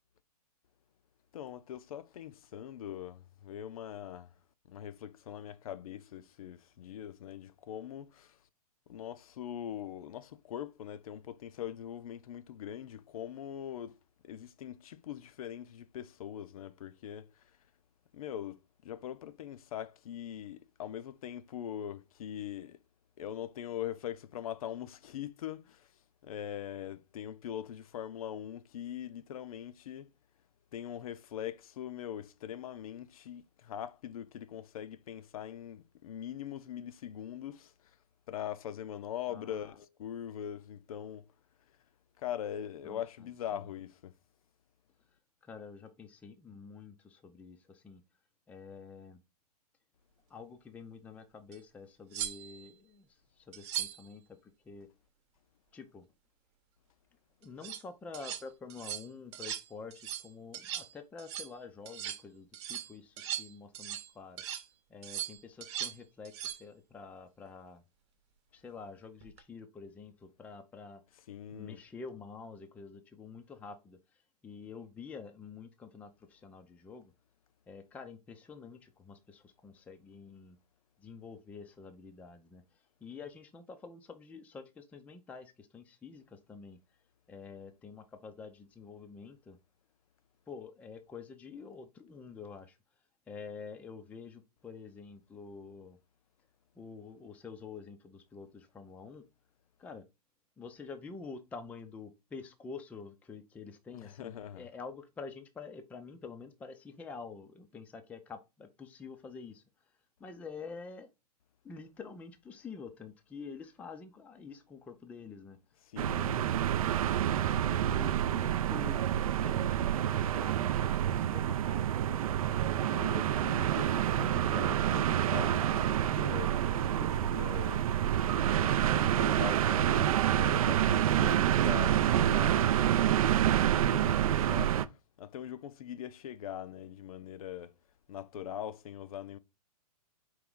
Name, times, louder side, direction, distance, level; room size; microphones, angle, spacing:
voice 1, 1.3-4.3 4.7-8.4 8.9-14.0 14.2-17.4 18.1-22.8 23.2-25.9 26.2-30.1 30.7-37.7 38.3-41.3 42.2-44.2 71.1-71.8 103.9-104.7 115.8-116.3 122.8-126.6 127.0-137.7 138.1-139.4, left 10 dB, 60° left, 0.5 m, -42 dB
voice 2, 39.3-39.7 42.8-43.0 43.5-43.7 45.4-48.0 48.5-49.2 50.3-53.1 53.4-54.9 55.7-56.1 57.4-64.4 64.9-67.8 68.5-71.0 71.5-74.0 74.4-77.1 77.7-80.6 81.0-82.6 83.0-86.8 87.3-89.6 90.5-92.8 93.3-96.0 96.8-99.2 99.8-100.1 100.6-109.6 110.2-111.1 111.6-115.6 116.1-116.5 117.5-122.4, left 5 dB, 5° left, 0.4 m, -48 dB
sound 1, 51.5-51.6 52.1-52.7 53.5-54.1 57.4-57.8 58.1-58.4 58.7-59.1 59.3-59.7 59.9-60.3 60.5-60.9 61.2-61.5 61.9-62.2 62.5-64.1 64.4-64.7 65.0-66.0 66.2-66.6 69.2-69.4, right 11 dB, 45° right, 0.9 m, -39 dB
Wind excerpt, 116.0-134.9, right 11 dB, 60° right, 0.4 m, -28 dB
4.7 x 3.0 x 3.7 m
hypercardioid pair, 130°, 20 cm